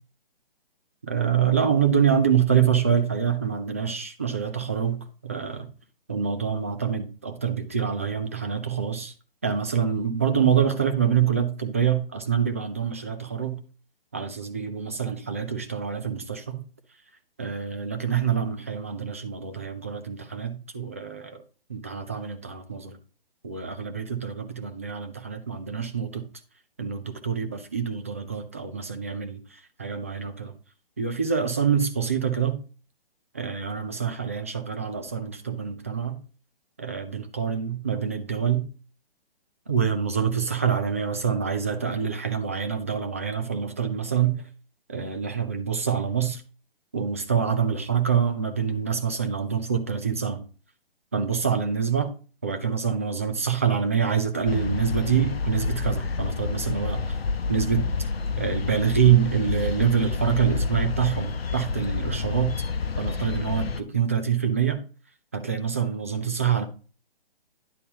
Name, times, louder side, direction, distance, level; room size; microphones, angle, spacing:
voice 1, 1.0-5.7 6.1-9.1 9.4-13.6 14.1-16.6 17.4-21.4 21.7-23.0 23.4-26.2 26.8-30.5 31.0-32.6 33.3-36.2 36.8-38.7 39.7-44.4 44.9-46.4 46.9-50.4 51.1-52.1 52.4-57.2 57.5-57.8 58.4-62.6 63.0-64.8 65.3-66.6, right 7 dB, 15° right, 0.3 m, -26 dB
sound 1, 54.5-63.8, left 4 dB, 85° left, 0.8 m, -28 dB
10.0 x 4.1 x 5.3 m
hypercardioid pair, 145°, 30 cm